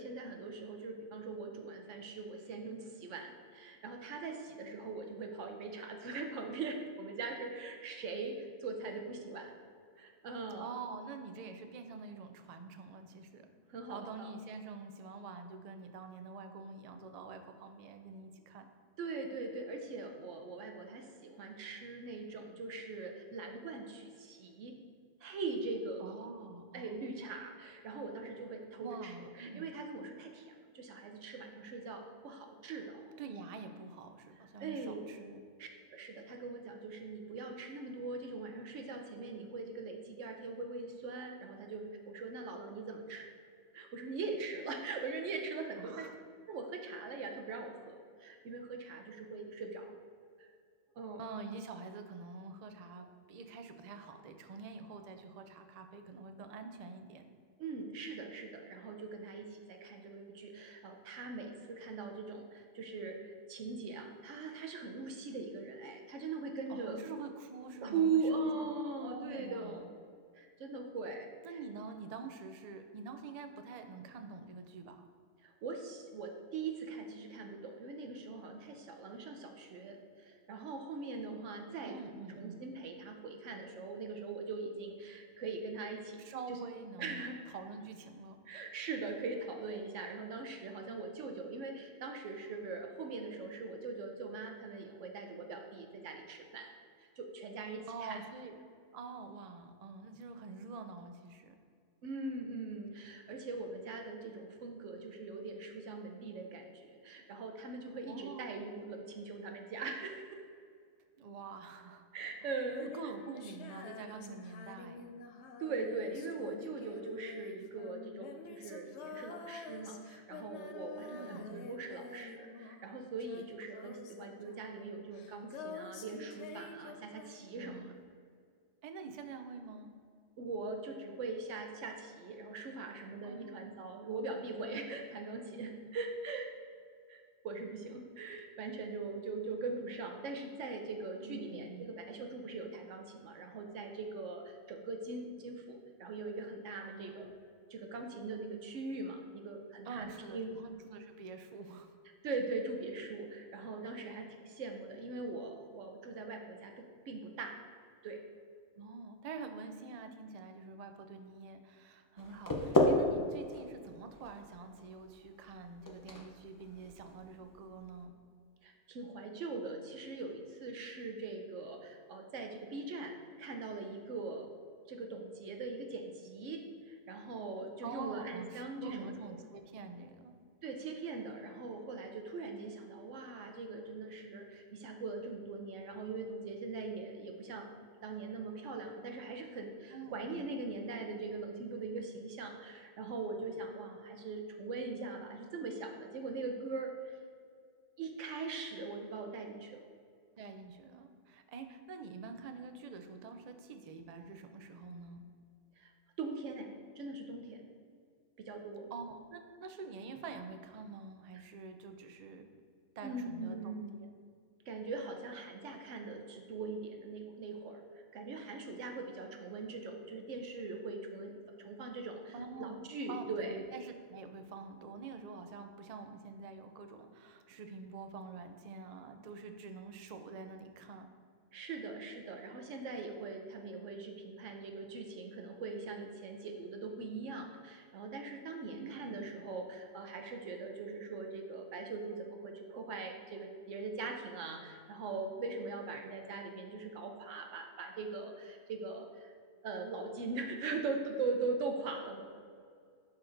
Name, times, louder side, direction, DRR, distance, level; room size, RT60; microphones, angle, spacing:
voice 1, 0.0-9.6 10.0-10.7 13.7-14.3 19.0-24.8 25.2-26.2 26.7-33.2 34.6-35.0 35.6-43.3 43.7-46.1 46.5-50.0 50.4-50.5 51.0-51.2 57.6-67.0 67.8-69.9 70.3-71.6 75.4-82.0 82.4-86.2 86.5-86.6 87.0-87.4 88.5-98.2 102.0-110.4 112.1-112.9 115.6-127.9 130.4-136.5 137.1-147.3 147.7-150.6 152.2-157.6 158.0-158.2 168.6-174.5 174.9-179.3 180.6-187.7 188.0-197.2 198.0-199.9 205.8-205.9 206.2-207.6 208.4-208.9 213.0-213.9 214.7-223.6 231.5-249.3 249.6-252.2, right 3 dB, 85° right, 4 dB, 1.1 m, -41 dB
voice 2, 10.6-13.5 13.9-18.7 26.0-27.1 28.8-29.7 33.2-35.4 45.8-46.2 51.2-57.3 66.7-68.5 69.0-69.8 71.4-75.0 81.8-82.6 86.2-87.3 87.5-88.4 97.9-98.6 98.9-101.5 108.1-108.7 111.2-112.1 112.8-115.1 121.1-121.7 127.6-127.9 128.8-130.0 133.2-133.9 141.2-142.0 146.8-147.3 149.8-151.9 158.8-168.1 177.8-180.3 189.9-190.5 200.4-205.2 208.9-212.5 213.0-213.7 214.0-214.1 222.3-222.8 223.1-231.1 238.8-239.2, right 4 dB, 55° right, 6 dB, 0.4 m, -46 dB
Female singing, 112.6-122.9 123.2-127.7, left 5 dB, 75° left, 0.8 m, -49 dB
sound 1, 162.2-168.0, left 1 dB, 25° left, 0.5 m, -34 dB
11.0 x 4.4 x 2.6 m, 2.1 s
omnidirectional pair, 1.2 m